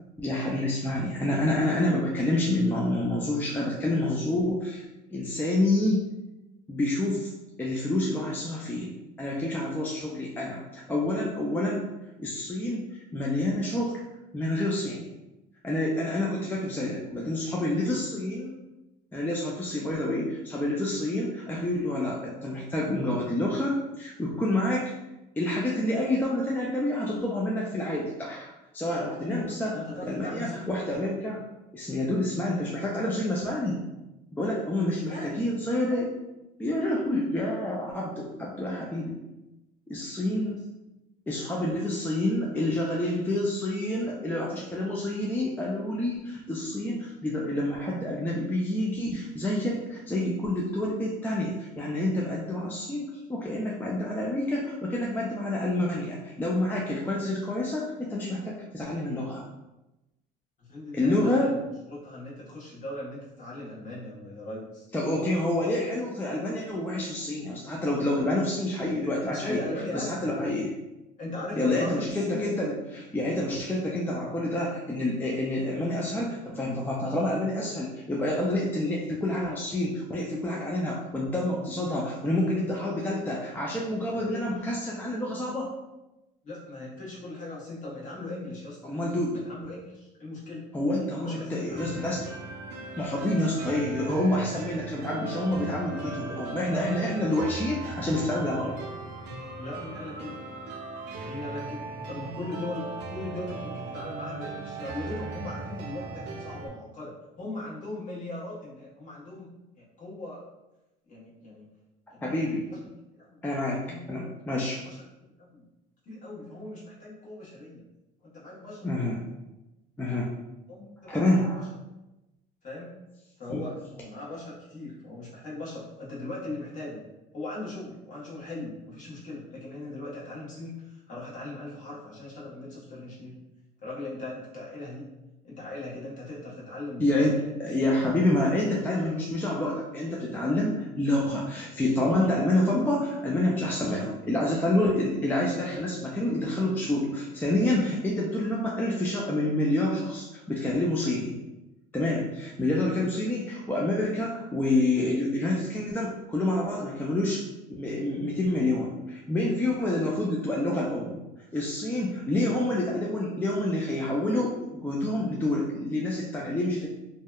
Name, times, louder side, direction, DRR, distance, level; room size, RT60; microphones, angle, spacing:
voice 1, 0.2-4.8 5.1-6.1 6.7-7.3 7.6-8.9 9.2-11.9 12.2-14.0 14.3-15.1 15.6-18.5 19.1-24.9 25.4-31.4 31.7-33.8 34.3-36.1 36.6-39.2 39.9-40.6 41.3-59.4 60.9-61.5 64.9-69.6 69.9-70.7 71.5-85.7 88.8-89.4 90.7-92.2 93.0-98.7 112.2-112.7 113.4-114.8 118.8-119.2 120.0-120.3 121.1-121.6 123.5-123.6 137.0-151.3 151.9-157.4 157.7-161.2 161.5-166.9, left 1 dB, 10° left, -3 dB, 0.3 m, -28 dB
voice 2, 29.2-30.7 34.8-35.4 60.6-61.6 61.9-64.9 69.3-70.4 71.2-72.5 82.3-82.4 84.1-84.5 86.4-88.8 89.3-90.7 91.1-92.1 98.6-98.7 99.5-100.4 101.2-109.5 109.8-110.5 111.1-111.7 112.1-112.3 113.1-113.4 113.9-114.0 114.8-115.6 116.0-117.8 118.2-118.9 120.7-121.2 121.5-121.7 122.6-123.0 123.4-127.0 127.3-133.4 133.8-135.1 135.4-137.0 137.3-137.5 137.9-138.1, left 2 dB, 40° left, -6 dB, 1.1 m, -39 dB
sound 1, 91.7-106.7, right 3 dB, 60° right, 0.6 m, -38 dB
2.6 x 2.2 x 2.3 m, 0.98 s
supercardioid pair, 95°, 20 cm